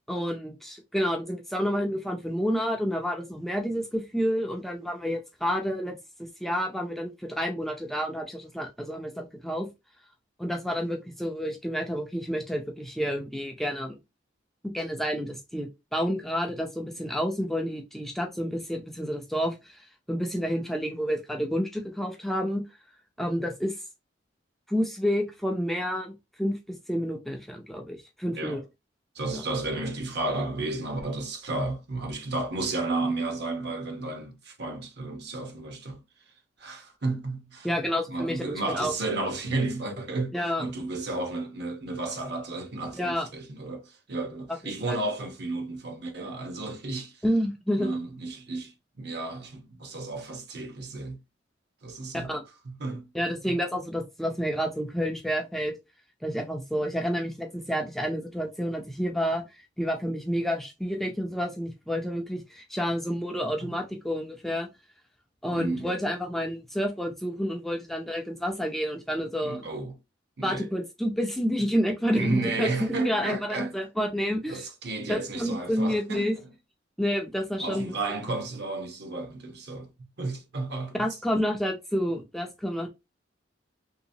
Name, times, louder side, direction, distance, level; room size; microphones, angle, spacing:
voice 1, 0.1-5.9 6.4-9.7 10.4-14.0 14.6-22.6 23.2-23.8 24.7-26.1 26.4-28.6 29.3-29.4 37.6-38.9 40.3-40.7 42.9-43.3 44.7-45.0 47.2-48.0 52.1-52.4 53.1-55.7 56.2-59.4 59.8-64.7 65.4-69.6 70.4-74.7 75.1-76.3 77.0-77.9 80.9-82.9, equal, ahead, 0.5 m, -29 dB
voice 2, 29.1-36.0 36.3-36.4 36.6-37.7 38.1-47.2 47.8-51.2 51.8-52.3 52.6-53.1 53.4-53.6 63.6-63.7 65.5-65.9 69.4-70.0 70.4-70.6 71.6-71.7 72.1-73.7 74.5-76.3 77.6-81.1, right 2 dB, 60° right, 0.9 m, -32 dB
3.2 x 2.9 x 2.7 m
head